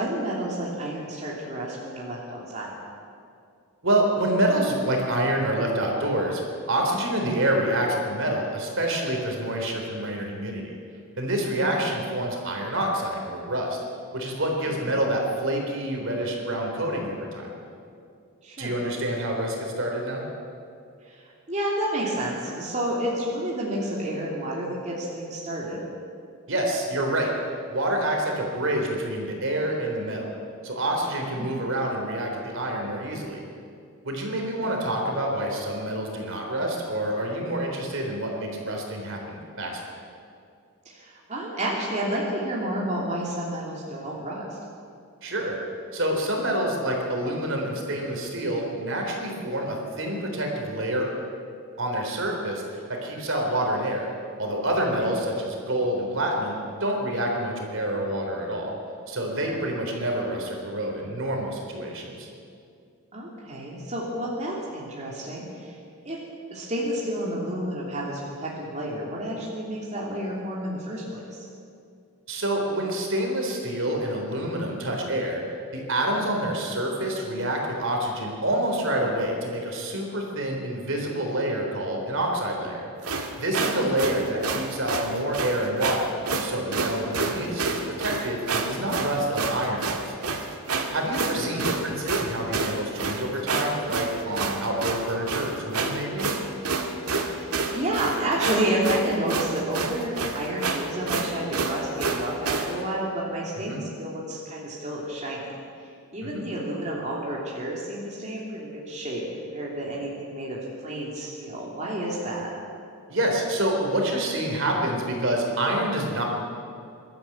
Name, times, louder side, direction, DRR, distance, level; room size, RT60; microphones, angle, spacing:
voice 1, 0.0-2.7 11.5-11.7 14.8-14.9 18.4-18.7 21.0-25.8 31.3-31.5 34.6-34.7 40.8-44.6 59.4-59.6 63.1-65.8 66.0-66.2 66.5-71.4 83.6-83.7 90.8-91.6 97.2-105.5 106.1-112.5, right 1 dB, 30° right, -4 dB, 3.1 m, -30 dB
voice 2, 3.8-6.4 6.7-10.8 11.2-13.8 14.1-17.5 18.6-20.2 26.5-27.3 27.7-30.3 30.6-33.4 34.0-39.8 45.2-45.6 45.9-51.1 51.8-54.1 54.4-58.7 59.1-62.3 72.3-75.4 75.7-82.9 83.4-86.1 86.4-90.1 90.9-96.3 103.7-103.8 106.2-106.4 113.1-116.2, right 1 dB, 60° right, 1 dB, 3.9 m, -27 dB
sound 1, 83.0-102.7, right 4 dB, 90° right, 2.0 m, -28 dB
22.5 x 13.0 x 8.8 m, 2.4 s
head